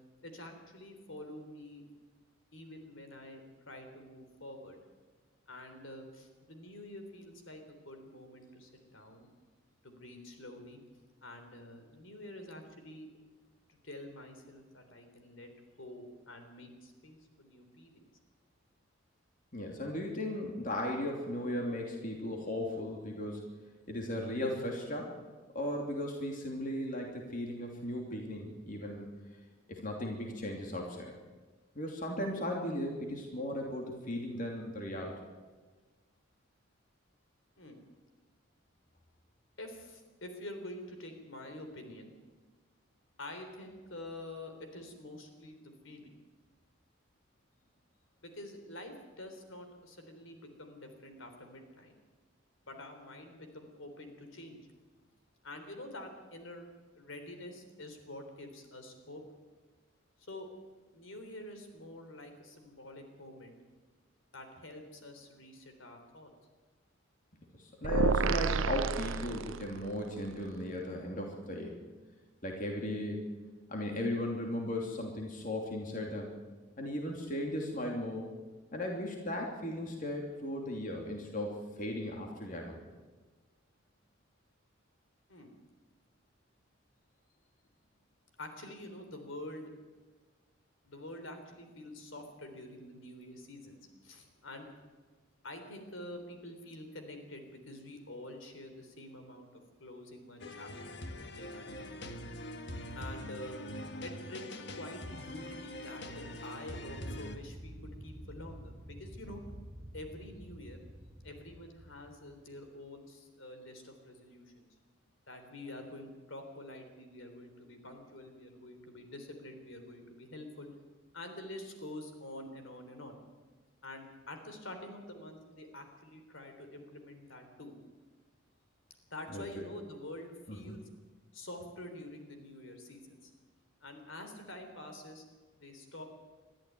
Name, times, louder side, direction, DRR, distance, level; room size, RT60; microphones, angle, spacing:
voice 1, 0.2-1.8 2.5-4.8 5.5-9.3 9.8-10.8 11.2-13.1 13.7-15.5 15.8-18.1 37.6-37.8 39.6-42.1 43.2-46.1 48.2-51.9 52.7-54.6 55.4-56.7 56.9-59.2 60.2-60.5 60.9-63.6 64.3-66.3 85.3-85.5 88.4-89.7 90.8-94.7 95.4-101.8 103.0-103.6 104.0-109.4 109.9-110.8 111.2-114.7 115.3-120.7 121.1-123.2 123.8-127.7 129.1-130.8 131.3-133.3 133.8-135.2 135.6-136.0, left 1 dB, 75° left, 6 dB, 3.7 m, -47 dB
voice 2, 19.5-23.5 23.9-25.1 25.5-29.1 29.7-31.1 31.7-35.1 67.5-71.8 72.4-73.3 73.7-76.3 76.8-78.3 78.7-82.8 129.3-129.4 130.5-130.8, left 1 dB, 40° left, 1 dB, 3.0 m, -36 dB
sound 1, 67.8-70.0, right 4 dB, 75° right, 0.6 m, -30 dB
sound 2, 100.4-107.4, left 1 dB, 55° left, 1.6 m, -43 dB
sound 3, 106.9-112.7, equal, 30° right, 4.4 m, -49 dB
22.0 x 13.5 x 9.4 m, 1.3 s
head